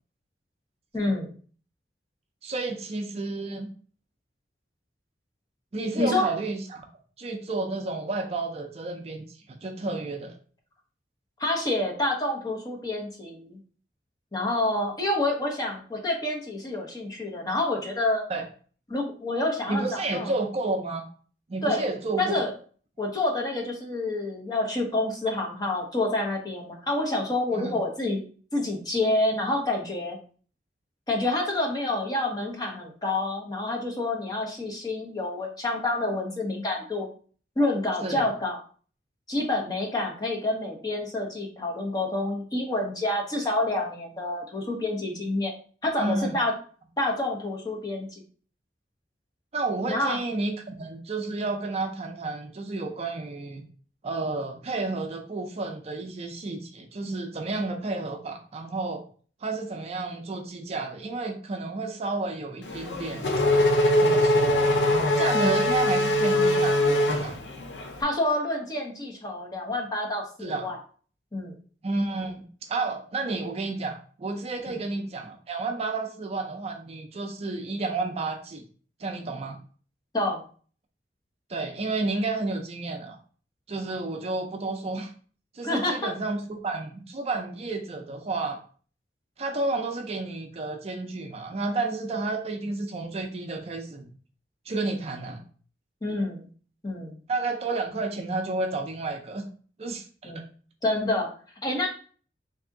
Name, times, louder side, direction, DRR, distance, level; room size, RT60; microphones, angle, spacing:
voice 1, 0.9-1.3 6.0-6.3 11.4-13.6 14.3-18.2 18.9-20.3 21.6-21.8 22.2-22.5 23.0-28.2 28.5-30.2 31.1-37.1 37.6-38.6 39.3-45.5 45.8-46.5 47.0-48.2 49.9-50.2 65.3-65.5 68.0-70.8 71.3-71.6 74.7-74.8 80.1-80.4 85.6-86.1 96.0-96.5 96.8-97.2 100.2-100.4 100.8-101.3 101.6-101.9, left 2 dB, 20° left, 0 dB, 0.9 m, -28 dB
voice 2, 2.4-3.7 5.7-6.8 7.2-10.3 18.3-18.4 19.7-21.1 21.5-22.3 27.5-27.7 38.0-38.3 46.0-46.4 49.5-53.7 54.0-59.0 59.4-63.2 64.0-64.8 65.2-67.4 70.4-70.7 71.8-78.6 79.0-79.6 81.5-83.2 83.7-85.1 85.5-88.6 89.4-94.1 94.7-95.4 97.3-99.5 99.8-100.3, right 3 dB, 35° right, 4 dB, 0.4 m, -31 dB
Race car auto racing / Accelerating revving vroom, 62.7-67.9, left 1 dB, 80° left, 0.6 m, -22 dB
3.4 x 2.6 x 3.7 m, 0.42 s
head